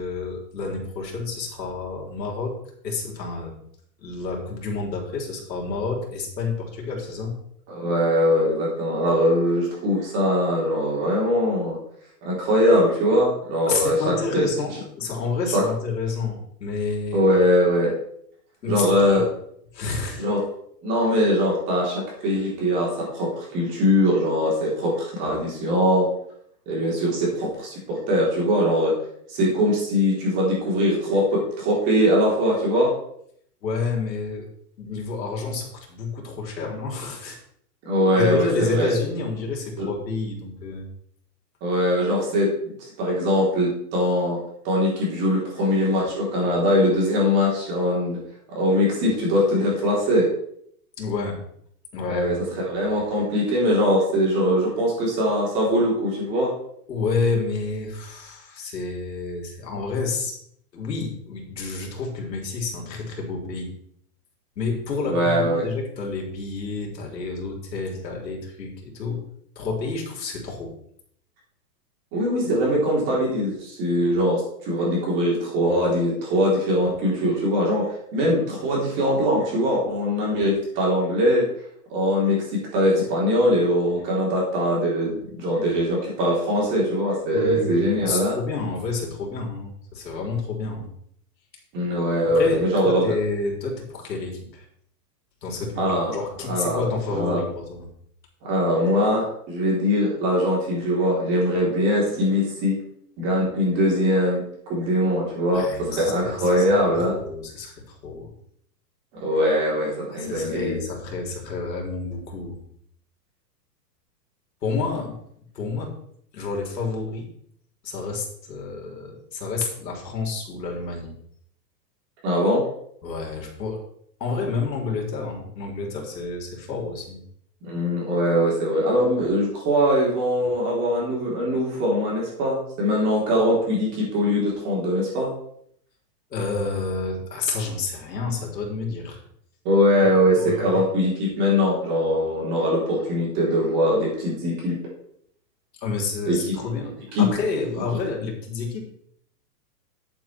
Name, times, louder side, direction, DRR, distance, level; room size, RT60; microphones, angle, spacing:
voice 1, 0.0-2.5 2.8-3.5 4.0-7.4 13.7-17.3 18.6-19.3 19.7-20.3 33.6-34.4 34.8-37.4 38.2-40.8 51.0-51.4 51.9-53.0 56.9-60.3 60.7-63.7 64.6-69.2 69.6-70.7 87.3-90.9 92.3-94.6 95.4-97.9 105.5-106.6 107.0-108.3 110.1-112.6 114.6-115.2 115.5-115.9 116.3-117.3 117.8-121.1 123.0-123.8 124.2-127.2 136.3-139.2 140.0-140.8 145.8-148.8, left 4 dB, 85° left, 0 dB, 4.1 m, -29 dB
voice 2, 7.7-11.8 12.2-14.5 15.5-15.6 17.1-17.9 18.7-19.2 20.2-20.4 20.8-26.1 26.7-28.9 29.3-32.9 37.9-39.0 39.8-39.9 41.6-42.5 43.0-44.4 44.6-48.2 48.5-50.3 52.1-56.5 65.1-65.6 72.1-81.5 81.9-88.4 91.7-93.2 95.8-96.2 96.5-96.9 97.1-97.4 98.4-102.7 103.2-107.2 109.1-110.8 122.2-122.6 127.6-135.3 139.6-144.8 146.3-146.5 147.1-147.3, equal, 25° right, -4 dB, 3.9 m, -22 dB
11.0 x 7.6 x 4.6 m, 0.69 s
hypercardioid pair, 175°, 49 cm